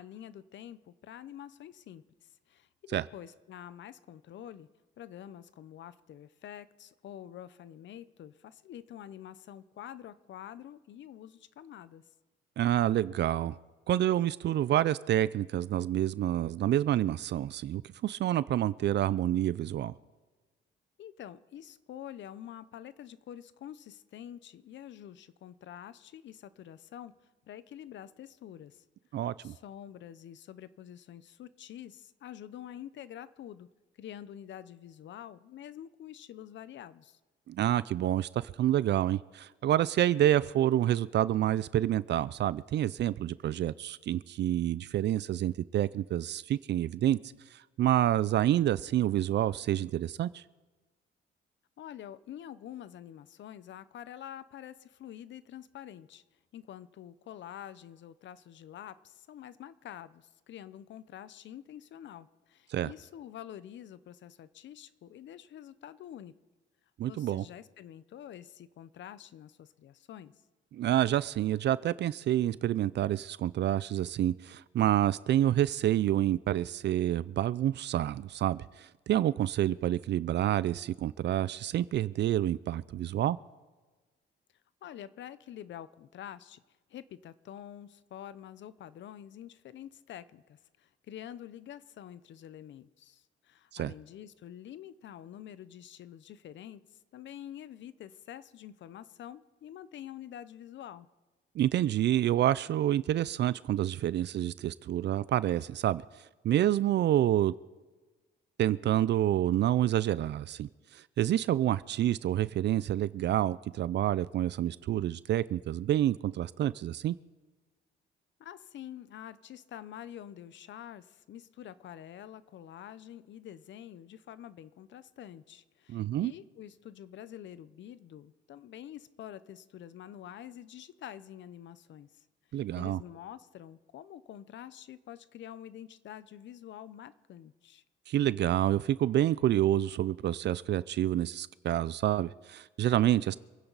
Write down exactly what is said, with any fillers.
linha do tempo para animações simples. E Certo. depois, para mais controle, programas como After Effects ou Rough Animator facilitam a animação quadro a quadro e o uso de camadas. Ah, legal. Quando eu misturo várias técnicas nas mesmas, na mesma animação, assim, o que funciona para manter a harmonia visual? Então, escolha uma paleta de cores consistente e ajuste contraste e saturação para equilibrar as texturas. Ótimo. Sombras e sobreposições sutis ajudam a integrar tudo, criando unidade visual, mesmo com estilos variados. Ah, que bom, isso tá ficando legal, hein? Agora, se a ideia for um resultado mais experimental, sabe? Tem exemplo de projetos que- em que diferenças entre técnicas fiquem evidentes, mas ainda assim o visual seja interessante? Olha, em algumas animações, a aquarela aparece fluida e transparente, enquanto colagens ou traços de lápis são mais marcados, criando um contraste intencional. Certo, Isso valoriza o processo artístico e deixa o resultado único. muito Você já bom. experimentou esse contraste nas suas criações? Ah, já sim, eu já até pensei em experimentar esses contrastes assim, mas tenho receio em parecer bagunçado, sabe? Tem algum conselho para equilibrar esse contraste sem perder o impacto visual? Olha, para equilibrar o contraste, repita tons, formas ou padrões em diferentes técnicas, criando ligação entre os elementos. Além Certo. disso, limitar o número de estilos diferentes também evita excesso de informação e mantém a unidade visual. Entendi. Eu acho interessante quando as diferenças de textura aparecem, sabe? Mesmo tentando não exagerar, assim. Existe algum artista ou referência legal que trabalha com essa mistura de técnicas bem contrastantes assim? Assim, a artista Marion Delchars mistura aquarela, colagem e desenho de forma bem contrastante. Uhum. E o estúdio brasileiro Birdo também explora texturas manuais e digitais em animações. Eles Legal. mostram como o contraste pode criar uma identidade visual marcante. Que legal. Eu fico bem curioso sobre o processo criativo nesses casos, sabe? Geralmente as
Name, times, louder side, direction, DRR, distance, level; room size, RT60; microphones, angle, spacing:
voice 1, 0.0-4.7 5.0-12.0 21.0-27.1 27.5-28.8 29.4-33.7 34.0-37.2 51.8-56.2 56.5-66.4 67.1-70.3 84.8-86.6 86.9-101.1 118.4-137.8, left 10 dB, 70° left, 16 dB, 0.8 m, -47 dB
voice 2, 12.6-13.6 13.9-19.9 29.1-29.5 37.5-47.2 47.5-50.4 62.7-62.9 67.0-67.4 70.7-83.4 93.7-93.9 101.5-106.0 106.4-107.5 108.6-117.2 125.9-126.3 132.5-133.0 138.1-143.4, right 12 dB, 60° right, 18 dB, 0.5 m, -28 dB
26.5 x 10.0 x 4.0 m, 1.3 s
cardioid pair, 90°, 20 cm